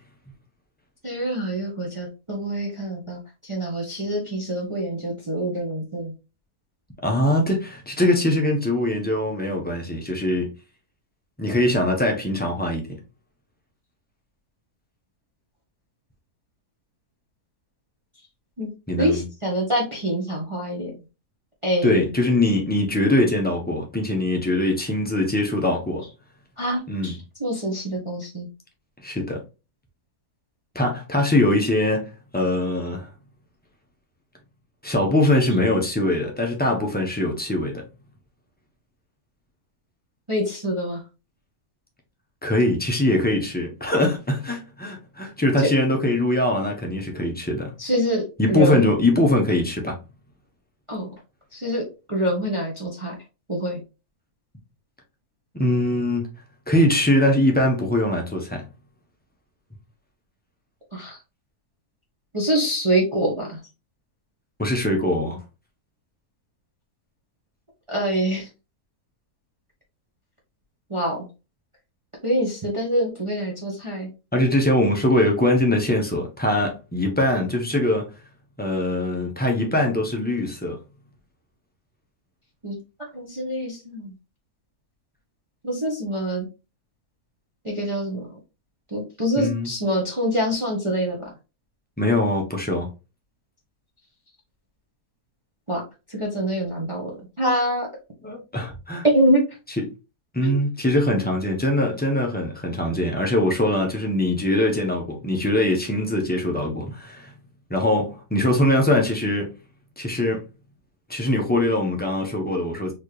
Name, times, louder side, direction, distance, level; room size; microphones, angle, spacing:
voice 1, 1.0-6.1 18.6-18.7 19.0-20.9 21.6-22.1 26.6-28.5 40.3-41.0 45.6-45.7 47.8-48.8 50.9-51.1 51.5-51.8 52.1-53.1 53.5-53.8 60.9-61.2 62.3-63.6 67.9-68.5 70.9-71.2 72.2-74.1 82.6-82.8 83.1-84.1 85.6-86.4 87.6-88.3 88.9-91.2 95.7-95.8 96.1-97.1 97.4-97.9 99.1-99.4 100.4-100.6, equal, 25° right, 1.0 m, -25 dB
voice 2, 7.0-10.5 11.4-13.0 18.9-19.2 21.8-26.0 26.9-27.1 29.0-29.4 30.7-33.1 34.8-37.8 42.4-47.7 48.4-50.0 55.5-56.3 56.7-58.7 64.6-65.4 74.3-78.1 78.6-80.8 89.4-89.7 92.0-92.9 98.2-99.0 99.8-99.9 100.3-107.3 107.7-109.5 110.0-110.4 111.1-112.9, left 1 dB, 10° left, 0.8 m, -22 dB
4.4 x 3.4 x 3.2 m
omnidirectional pair, 1.6 m